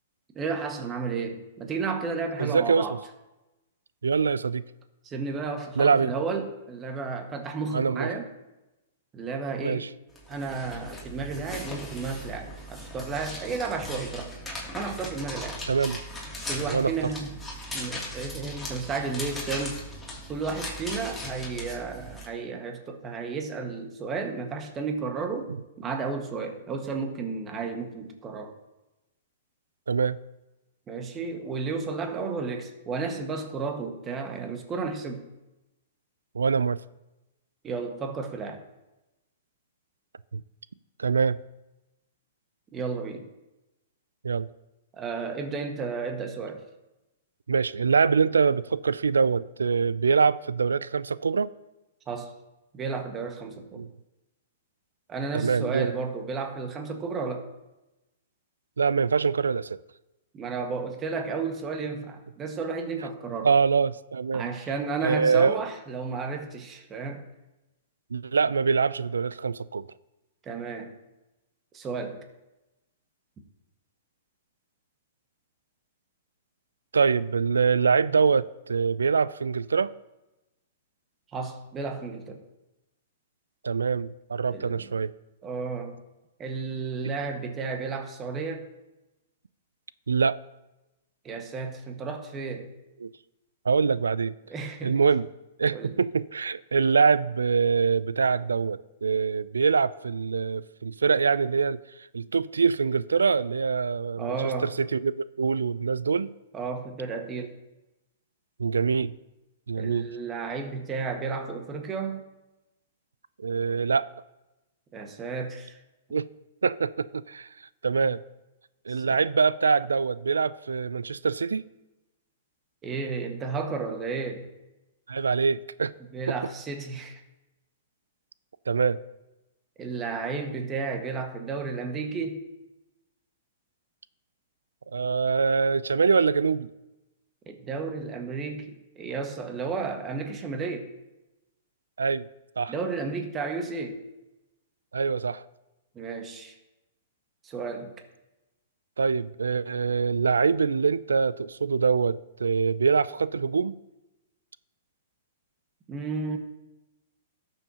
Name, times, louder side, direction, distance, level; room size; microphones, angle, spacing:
voice 1, 0.3-3.0 5.0-8.3 9.1-9.9 10.3-14.3 14.7-15.6 16.5-17.3 17.7-19.8 20.3-25.5 25.8-28.5 30.9-35.3 37.6-38.6 42.7-43.3 45.0-46.6 52.1-52.3 52.7-53.8 55.1-57.5 60.3-63.5 64.3-67.2 70.4-70.9 71.7-72.2 81.3-82.4 84.5-84.9 85.4-86.0 86.4-88.7 91.2-92.7 94.5-95.0 95.7-96.0 104.2-104.7 106.5-107.5 109.8-112.3 114.9-115.8 119.1-119.2 122.8-124.4 126.1-127.2 129.8-132.5 137.5-140.9 142.7-144.0 145.9-146.5 147.4-147.9 155.9-156.4, right 4 dB, 25° right, 1.5 m, -32 dB
voice 2, 2.4-2.9 4.0-4.6 5.8-6.1 7.7-8.1 9.6-9.9 15.7-16.0 16.7-17.0 29.9-30.2 36.3-36.8 40.3-40.4 41.0-41.4 44.2-44.5 47.5-51.5 53.8-53.9 55.3-55.9 58.8-59.8 63.4-64.4 65.0-65.6 68.1-69.9 76.9-79.9 83.6-85.1 90.1-90.4 93.0-93.1 93.7-94.3 94.8-95.3 95.6-101.8 102.1-106.3 108.6-109.1 109.7-110.1 113.4-114.1 116.1-116.3 116.6-117.5 117.8-118.2 118.9-121.7 125.1-125.9 126.3-126.4 128.7-129.0 134.9-136.7 142.0-142.3 142.6-142.7 144.9-145.4 149.0-153.7, right 5 dB, 85° right, 0.3 m, -24 dB
sound 1, 10.2-22.3, left 1 dB, 10° left, 2.7 m, -38 dB
18.0 x 7.0 x 2.9 m
hypercardioid pair, 115°, 0 cm